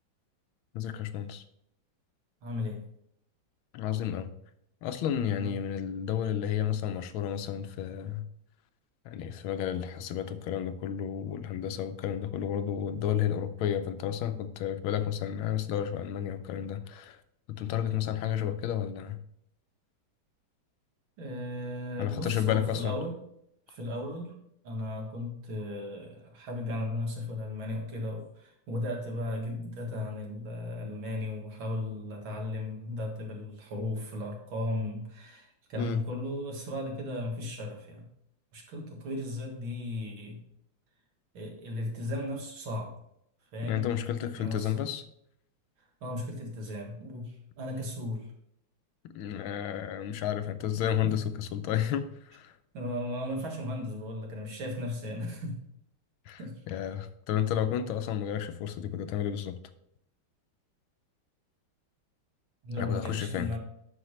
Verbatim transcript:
ازيك يا باشمهندس؟ عامل ايه؟ عظيم أوي. أصلا يعني من الدول اللي هي مثلا مشهورة مثلا في يعني في مجال الحاسبات والكلام ده كله والهندسة والكلام ده كله برضه، والدول اللي هي الأوروبية. فأنت مثلا كنت في بالك مثلا عايز دولة شبه ألمانيا والكلام ده، كنت متارجت مثلا حاجة شبه كده ولا أه ولا خطرش في بص، هو بالك في أصلا؟ الأول في الأول أنا كنت آه، حابب يعني إن أنا أسافر ألمانيا وكده و- وبدأت بقى أجيب داتا عن الألماني وأحاول أتعلم ده بالحروف الأرقام الكلام ده امم كله، بس بعد كده مفيش شغف يعني. مشكلة تطوير الذات دي، آه، الالتزام نفسه صعب، يعني أنت فاهم؟ مشكلتك في يعني الالتزام مثلا بس؟ اه مشكلة التزام، أنا كسول. آه، مش عارف أنت إزاي مهندس وكسول طيب. أنا ما ما ينفعش مهندس، بقول لك أنا مش شايف نفسي أنا. يا- طب أنت لو كنت أصلا مجالكش الفرصة دي كنت هتعمل إيه بالظبط؟ لو يعني كنت ما هتخش كانش في فين؟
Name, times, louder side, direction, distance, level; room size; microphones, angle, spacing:
voice 1, 0.7-1.4 3.7-4.3 4.8-8.2 9.0-17.2 17.6-19.2 22.0-23.0 35.8-36.0 43.6-45.0 49.0-52.5 56.3-56.4 56.7-59.6 62.8-63.5, left 10 dB, 85° left, 1.5 m, -31 dB
voice 2, 2.4-2.8 5.4-5.5 21.2-23.2 23.7-24.3 24.6-38.0 38.5-40.4 41.3-42.9 43.5-43.8 44.4-44.8 46.0-48.3 50.7-51.3 52.7-55.6 56.4-56.6 62.6-63.6, left 1 dB, 75° right, 2.5 m, -36 dB
9.7 x 6.4 x 3.2 m
omnidirectional pair, 2.3 m